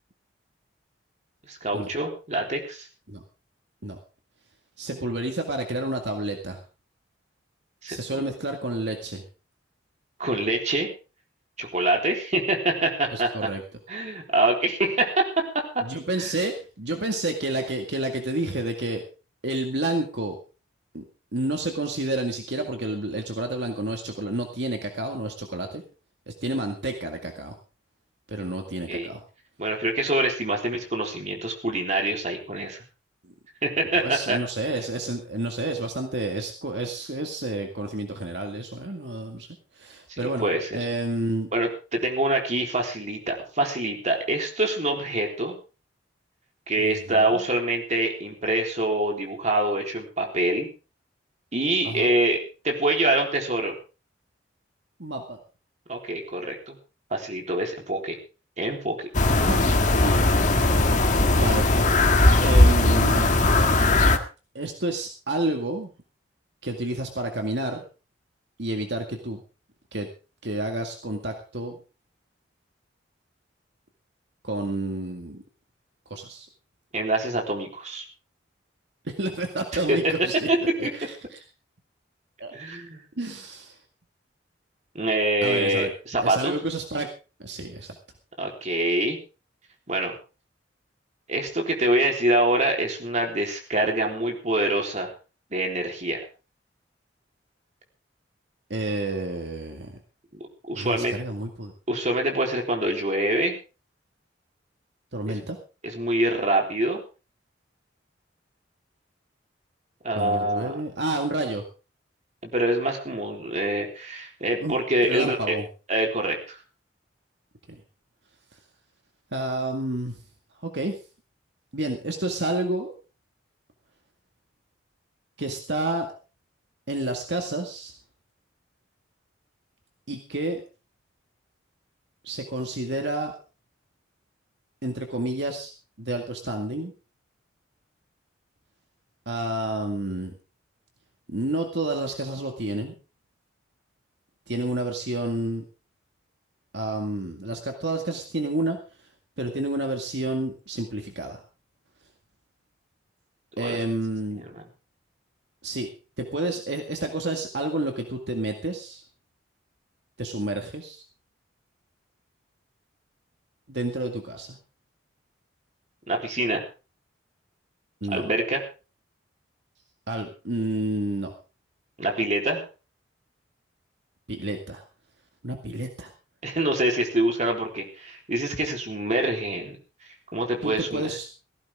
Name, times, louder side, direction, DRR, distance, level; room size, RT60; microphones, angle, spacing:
voice 1, 1.5-2.9 7.8-8.2 10.2-10.9 11.6-13.3 13.9-15.3 15.7-15.8 16.2-16.3 28.9-29.1 29.6-32.8 33.6-34.4 40.1-40.8 41.5-45.6 46.7-50.7 51.5-53.7 55.9-56.8 57.1-58.2 58.6-59.1 76.9-78.0 79.9-80.1 80.5-80.6 80.8-80.9 82.5-83.0 84.9-86.5 88.4-89.2 89.9-90.1 91.3-95.1 95.5-96.2 100.7-101.1 101.9-103.5 105.3-105.4 105.8-107.0 110.0-110.7 112.4-115.6 115.9-116.6 153.6-153.8 154.5-154.6 166.1-166.6 168.1-168.6 172.0-172.6 176.4-179.8 180.3-181.1, right 1 dB, 40° right, 2 dB, 3.9 m, -25 dB
voice 2, 4.8-6.6 7.9-9.2 13.1-13.6 15.8-19.0 19.4-20.4 20.9-21.0 21.3-25.8 26.3-27.6 28.3-29.2 33.2-33.3 33.8-40.4 40.7-41.5 46.8-47.4 51.8-52.1 55.0-55.4 59.4-61.7 62.4-63.3 64.5-65.9 66.6-67.8 68.6-69.4 69.9-70.1 70.4-71.8 74.4-75.4 76.1-76.5 79.0-80.5 80.8-81.4 82.4-82.5 83.2-83.8 85.4-85.9 86.2-87.1 87.4-88.0 98.7-100.0 100.7-101.7 105.1-105.6 110.1-111.6 114.6-114.8 115.0-115.6 117.7-117.8 119.3-120.2 120.6-121.0 121.7-122.9 125.4-126.1 126.9-127.9 130.1-130.6 132.2-133.3 134.8-135.7 136.0-136.9 139.3-140.3 141.3-142.9 144.5-145.6 146.7-148.8 149.4-151.4 153.6-154.4 155.6-155.9 156.2-159.0 160.2-161.0 163.7-164.6 168.0-168.2 170.1-171.3 174.3-174.8 175.4-176.1 180.6-181.3, right 2 dB, 70° right, 4 dB, 2.0 m, -30 dB
sound 1, 59.1-64.2, left 2 dB, 45° left, 1.9 m, -19 dB
17.5 x 15.0 x 3.7 m, 0.34 s
head